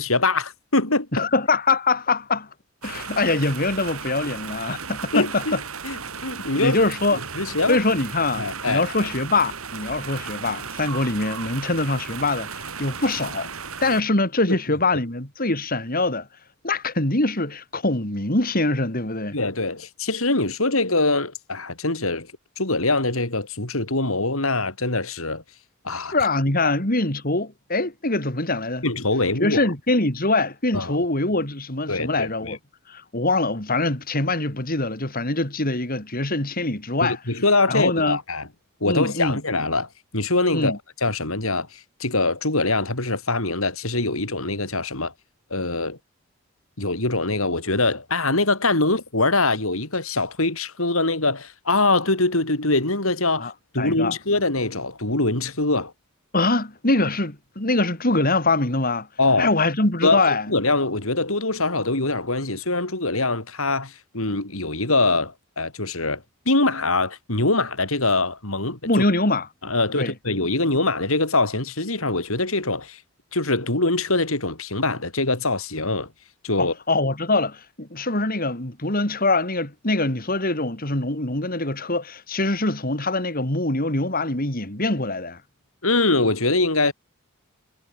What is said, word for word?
学霸。哎呀，也没有那么不要脸了。也就是说，所以说你看啊，你要说学霸，你要说学霸，三国里面能称得上学霸的有不少，但是呢，这些学霸里面最闪耀的，那肯定是孔明先生，对不对？对对，其实你说这个啊，真是诸葛亮的这个足智多谋，那真的是啊。是啊，你看运筹，哎，那个怎么讲来着？运筹帷幄，决胜千里之外，运筹帷幄之什么、啊、什么来着？我。我忘了，反正前半句不记得了，就反正就记得一个决胜千里之外。你说到这个呢，我都想起来了。嗯、你说那个叫什么叫这个诸葛亮，他不是发明的，其实有一种那个叫什么呃，有一种那个，我觉得啊，那个干农活的有一个小推车，那个啊、哦，对对对对对，那个叫独轮车的那种独轮车。啊，那个是那个是诸葛亮发明的吗？哦，哎，我还真不知道哎。诸葛亮，我觉得多多少少都有点关系。虽然诸葛亮他嗯有一个呃就是兵马牛马的这个蒙木牛牛马，呃对对对，有一个牛马的这个造型。实际上，我觉得这种就是独轮车的这种平板的这个造型。就 哦, 哦，我知道了，是不是那个独轮车啊？那个那个你说的这种就是农农耕的这个车，其实是从他的那个木牛牛马里面演变过来的呀。嗯，我觉得应该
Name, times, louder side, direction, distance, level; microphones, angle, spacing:
voice 1, 0.0-1.3 5.1-5.6 5.8-6.8 7.3-7.8 8.4-9.1 19.3-22.3 22.6-25.4 25.8-26.1 26.6-26.7 28.8-29.6 30.7-31.0 31.9-32.6 37.0-38.4 38.8-41.7 42.0-45.1 45.5-46.0 46.8-55.9 59.2-59.5 60.0-68.8 69.6-73.0 73.3-76.1 76.4-76.7 85.8-86.9, left 2 dB, 70° left, 5.0 m, -23 dB
voice 2, 1.1-2.5 2.8-5.6 6.6-7.2 7.7-13.5 13.8-16.3 16.6-19.4 26.1-28.8 29.4-32.6 32.9-37.2 37.7-38.2 38.8-39.4 40.5-40.8 53.4-54.2 56.3-59.1 59.4-60.5 68.8-69.5 70.0-70.1 76.6-85.4, left 2 dB, 40° left, 4.2 m, -23 dB
sound 1, 2.8-14.0, right 6 dB, 75° right, 6.7 m, -35 dB
head